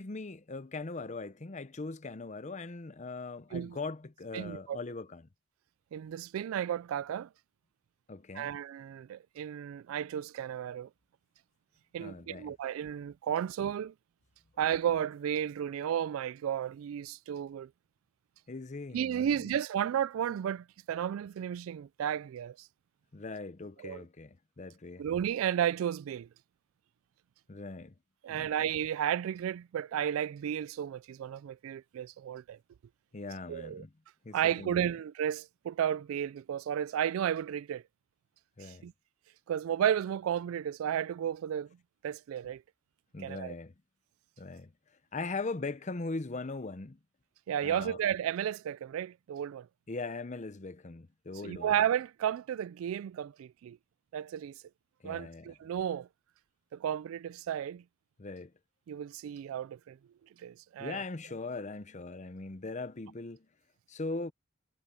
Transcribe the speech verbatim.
me uh, Cannavaro. I think I chose Cannavaro, and uh, I In got spin, you uh, got Oliver Kahn. in the spin, I got Kaka, Okay. and in I chose Cannavaro. In Uh, in right. mobile, in console, I got Wayne Rooney. Oh my God, he is too good. Is he? He, he's Okay. just one not one, but he's phenomenal finishing tag he has. Right. Okay. So, Okay. That way. Rooney and I chose Bale, Right. and I Okay. had regret, but I like Bale so much. He's one of my favorite players of all time. Yeah, So man. He's such I a good. couldn't rest put out Bale because, or else I know I would regret Right. because mobile was more competitive, so I had to go for the best player, right? Cannavaro. Right. Right. I have a Beckham who is one oh one. Yeah, yours is Uh, that M L S Beckham, right? The old one. yeah, M L S Beckham, the So old you one. haven't come to the game completely. That's the reason. Yeah, Once you yeah. know the competitive side, Right. you will see how different it is. Yeah, And I'm sure. I'm sure. I mean, there are people. So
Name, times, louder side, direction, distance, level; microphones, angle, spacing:
voice 1, 0.0-5.3 8.1-8.5 12.0-12.5 18.5-19.5 23.1-25.1 27.5-27.9 28.3-28.7 33.1-33.9 34.2-34.9 38.6-38.9 43.1-43.7 44.4-44.7 45.1-47.0 47.6-48.0 49.9-51.7 55.0-55.5 58.2-58.5 60.8-63.5 63.9-64.3, left 3 dB, 35° left, 0.7 m, -40 dB
voice 2, 4.3-4.8 5.9-7.3 8.3-10.9 11.9-13.9 14.6-17.7 18.9-22.7 23.8-24.1 25.0-26.3 28.2-32.6 33.5-33.8 34.3-37.8 38.6-38.9 39.5-41.7 42.0-42.6 43.2-43.5 47.5-49.7 51.4-53.8 54.1-54.5 55.0-56.1 56.7-57.8 58.9-60.0 60.4-61.0, right 9 dB, 85° right, 0.3 m, -33 dB
head